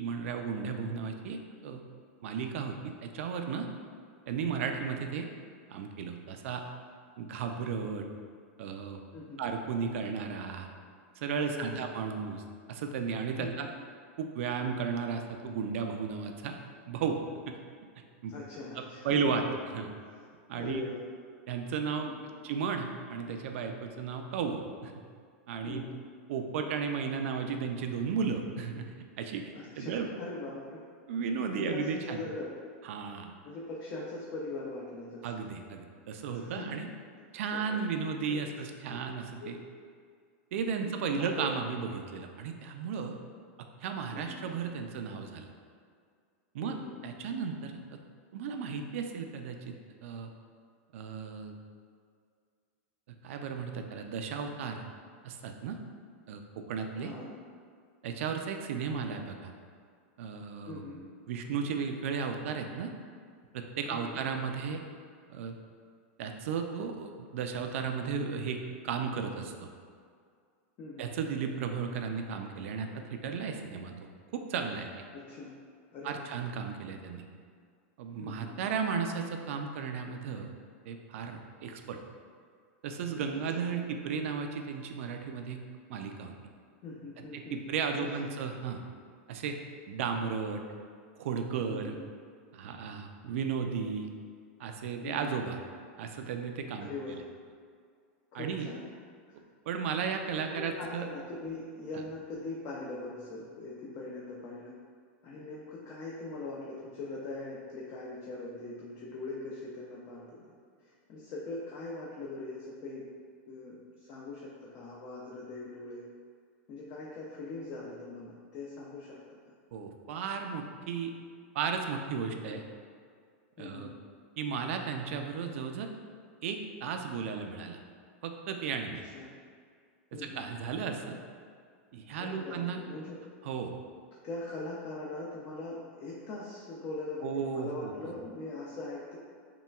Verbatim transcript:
म्हणणाऱ्या गुंड्या बहु नावाची एक अ, मालिका होती. त्याच्यावरनं त्यांनी मराठीमध्ये ते काम केलं होतं. असा घाबरट, अ, हं, हं. कारकुनी करणारा, सरळ साधा माणूस असं त्यांनी आणि त्याचा खूप व्यायाम करणारा असा तो गुंड्या भाऊ नावाचा भाऊ. अच्छा, अ, अच्छा. पैलवान हं. आणि अरे वाह! त्यांचं नाव चिमण आणि त्याच्या बायकोचं नाव काऊ आणि हं, हं. पोपट आणि मैना नावाची त्यांची दोन मुलं. अशी अच्छा. सगळं अरे बापरे! विनोदी म्हणजे अगदी असं छान. सगळं हां. म्हणजे पक्ष्यांचाच परिवार वाटलं जसं. अगदी, अगदी. तसं होतं आणि छान विनोदी असं छान असं ते. ते त्यांचं पहिलं काम आम्ही बघितलेलं आणि त्यामुळं अख्ख्या महाराष्ट्रभर त्यांचं नाव झालं. मग त्याच्यानंतर अ, तुम्हाला माहिती असेल कदाचित अ, अ तर काय बरं म्हणतात त्याला दशावतार असतात ना अ, कोकणातले. हां. त्याच्यावरचा एक सिनेमा आलाय बघा. हं, अ, हं. विष्णूचे वेगवेगळे अवतार आहेत ना, प्रत्येक हं, हं. अवतारामध्ये अ, त्याचं तो दशावतारामध्ये हे काम करत असतो. हं, हं. त्याचं दिलीप प्रभावळकरांनी काम केलंय आणि आता थिएटरला आहे सिनेमा तो. खूप चांगला आहे. अच्छा. अरे फार वाह! छान काम केलंय त्यांनी. अ, हं, हं. म्हाताऱ्या माणसाचं काम करण्यामध्ये ते फार एक्सपर्ट. तसंच अच्छा. गंगाधर टिपरे नावाची त्यांची मराठीमध्ये एक मालिका होती. हं, हं, त्यात हं, ते हं. टिपरे अच्छा. आजोबांचं हां, असे डांबरट, हं, खोडकर, हं. हां, विनोदी असे ते आजोबा. असं त्यांनी ते काम अरे वाह! केलेलं आहे. खूप आणि छान. पण मला या मग कलाकाराचं सांगा ना, तुम्ही हां. यांना कधी पाहिलं बरं सर? कधी पहिल्यांदा पाहिलं? आणि नेमकं काय तुम्हाला वाटलं? तुमच्या हृदयातले काय विचार होते? तुमचे डोळे कसे त्यांना पाहत होते? आणि सगळं काय वाटलं बरं याचं काही अ, सांगू शकता का? आवाज, हृदय, डोळे म्हणजे काय-काय फिलिंग्ज झाल्या तुम्हाला? ते सांगू शकता का? हो, फार मोठी फारच मोठी गोष्ट आहे. अ, हं, हं. की मला त्यांच्याबरोबर जवळ-जवळ एक तास बोलायला मिळालं. फक्त ते आणि मी. अच्छा. हं, त्याचं हं. काय झालं असं, ह्या अरे लोकांना बापरे! म्हणजे हो. त्या कलाकाराला तुम्हाला एक तास बोलायला हो, म्हणजे मला हो, वाटलं हो. मी असं ऐकतो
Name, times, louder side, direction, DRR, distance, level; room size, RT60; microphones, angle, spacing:
voice 1, 0.0-1.8 2.2-3.7 4.3-5.3 5.7-6.7 7.2-8.1 8.6-9.0 9.4-10.7 11.2-12.4 12.7-13.7 14.2-16.6 16.9-17.6 18.2-18.3 18.8-19.9 20.5-20.8 21.5-22.1 22.4-24.9 25.5-25.8 26.3-28.9 29.2-30.1 31.1-32.2 32.8-33.3 35.2-36.9 37.3-39.6 40.5-43.2 43.6-45.5 46.5-46.8 47.0-48.0 48.3-49.7 50.0-50.3 50.9-51.5 53.1-54.8 55.2-55.8 56.3-57.1 58.0-59.5 60.2-60.8 61.3-62.9 63.5-64.8 65.3-65.6 66.2-69.7 71.0-73.9 74.3-74.9 76.0-77.2 78.0-80.5 80.9-82.0 82.8-85.6 85.9-86.3 87.2-88.8 89.3-89.6 89.9-90.6 91.2-91.9 92.5-94.1 94.6-95.6 96.0-96.9 98.3-98.7 99.7-101.1 119.7-121.1 121.5-122.6 123.6-123.9 124.4-125.9 126.4-127.8 128.2-129.0 130.2-131.2 131.9-132.8 133.4-133.7 137.2-138.1, right 6 dB, 70° right, 5 dB, 0.4 m, -34 dB
voice 2, 13.4-13.7 18.3-19.2 20.0-20.2 20.5-21.0 22.0-22.2 25.7-26.0 29.5-30.8 31.5-32.5 33.4-35.3 36.3-36.9 37.2-37.3 37.5-37.6 38.3-39.0 39.4-39.6 40.8-41.5 44.1-44.4 46.6-47.1 57.0-57.4 58.9-59.0 60.6-61.0 63.9-64.2 70.8-71.1 75.1-75.6 75.9-76.3 78.2-78.5 83.3-83.6 86.8-87.6 88.0-88.1 91.7-92.0 95.0-95.3 96.8-97.2 98.3-98.8 99.3-99.4 100.3-104.7 105.2-110.5 110.8-113.1 113.5-116.0 116.7-119.4 122.3-122.6 123.6-123.9 129.0-129.3 130.1-130.5 132.2-133.2 134.2-139.2, left 2 dB, 35° left, -4 dB, 0.5 m, -41 dB
5.7 x 2.2 x 2.3 m, 2.1 s
supercardioid pair, 140°, 7 cm